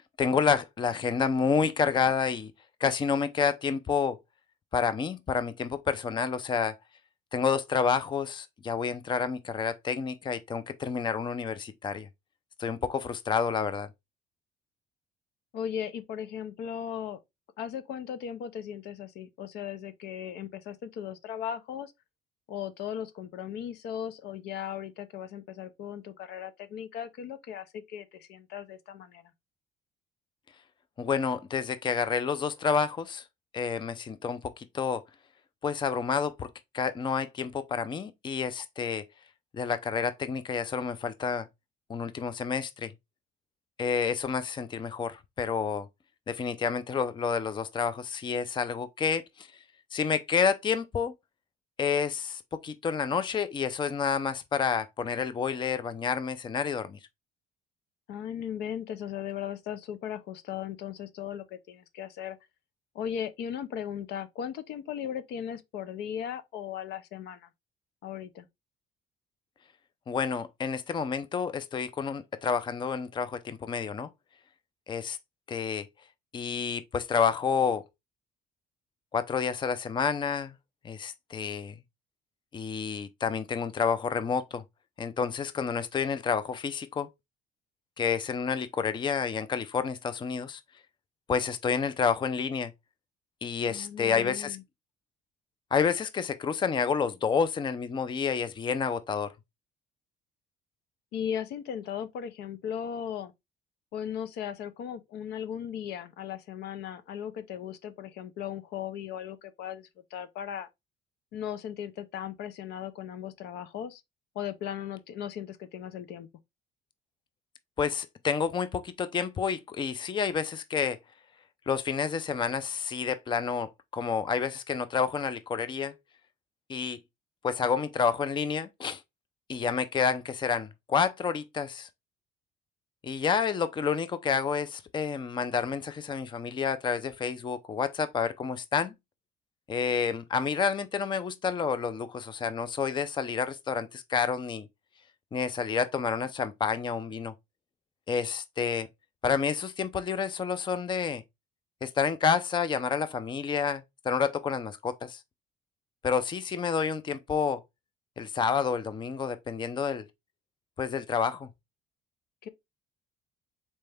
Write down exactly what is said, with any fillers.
Tengo la la agenda muy cargada y casi no me queda tiempo para mí, para mi tiempo personal. O sea, tengo dos trabajos, ya voy a entrar a mi carrera técnica y tengo que terminar una universitaria. Estoy un poco frustrado, la verdad. Oye, y por ejemplo, ¿hace cuánto tiempo te sientes así? O sea, ¿desde que empezaste tus dos trabajos, o todos los compromisos, o ya ahorita que vas a empezar con tu carrera técnica? ¿Qué es lo que hace que te sientas de esta manera? Bueno, desde que agarré los dos trabajos, eh, me siento un poquito, pues, abrumado porque ca no hay tiempo para mí y, este, de la carrera técnica ya solo me falta un último semestre. Eh, eso me hace sentir mejor, pero definitivamente lo lo de los dos trabajos sí es algo que, si me queda tiempo, es poquito en la noche y eso es nada más para poner el boiler, bañarme, cenar y dormir. Ay, no inventes, o sea, de verdad estás súper ajustado, entonces, todo lo que tienes que hacer. Oye, y una pregunta, ¿cuánto tiempo libre tienes por día o a la semana ahorita? Bueno, en este momento estoy con un trabajando en un trabajo de tiempo medio, ¿no? Este, y pues trabajo cuatro días a la semana, este, y también tengo un trabajo remoto. Entonces, cuando no estoy en el trabajo físico, que es en una licorería allá en California, Estados Unidos, pues estoy en el trabajo en línea. Y, Ah, muy este, hay veces bien. hay veces que se cruzan y hago los dos en el mismo día y es bien agotador. ¿Y has intentado, por ejemplo, pues, no sé, hacer como un algún día a la semana, algo que te guste, por ejemplo, un hobby o algo que puedas disfrutar para no sentirte tan presionado con ambos trabajos? ¿O de plano no ti no sientes que tengas el tiempo? Pues, tengo muy poquito tiempo y c y sí, hay veces que los fines de semana sí, de plano, como hay veces que no trabajo en la licorería y, pues, hago mi trabajo en línea y ya me quedan, ¿qué serán? cuatro horitas. Y ya, es lo que lo único que hago es, eh, mandar mensajes a mi familia a través de Facebook o WhatsApp a ver cómo están. Em, a mí realmente no me gustan lo los lujos, o sea, no soy de salir a restaurantes caros ni ni de salir a tomar una champaña o un vino. Este, para mí esos tiempos libres solo son de estar en casa, llamar a la familia, estar un rato con las mascotas. Pero sí, sí me doy un tiempo el sábado o el domingo, dependiendo del, pues, del trabajo. ¿Qué?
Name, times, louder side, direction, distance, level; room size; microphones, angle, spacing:
voice 1, 0.2-2.5 2.8-4.2 4.7-6.7 7.3-12.1 12.6-13.9 31.0-33.2 33.5-35.0 35.6-36.5 36.7-39.0 39.5-41.5 41.9-42.9 43.8-45.9 46.3-49.5 49.9-51.1 51.8-57.0 70.1-74.1 74.9-75.2 75.5-75.9 76.3-77.8 79.1-80.5 80.8-81.7 82.5-84.6 85.0-87.1 88.0-90.6 91.3-92.7 93.4-94.6 95.7-99.3 117.8-121.0 121.7-125.9 126.7-127.0 127.4-129.0 129.5-131.9 133.0-138.9 139.7-144.7 145.3-147.3 148.1-148.9 149.2-151.2 151.8-155.2 156.0-157.6 158.2-160.0 160.8-161.5, left 6 dB, 30° left, 0.5 m, -29 dB
voice 2, 15.5-17.2 17.6-21.9 22.5-29.2 58.1-62.4 62.9-67.5 68.0-68.5 93.7-94.6 101.1-103.3 103.9-110.7 111.3-114.0 114.3-116.3 162.4-162.5, left 9 dB, 75° left, 0.7 m, -37 dB
4.2 x 3.3 x 3.3 m
cardioid pair, 110°, 17 cm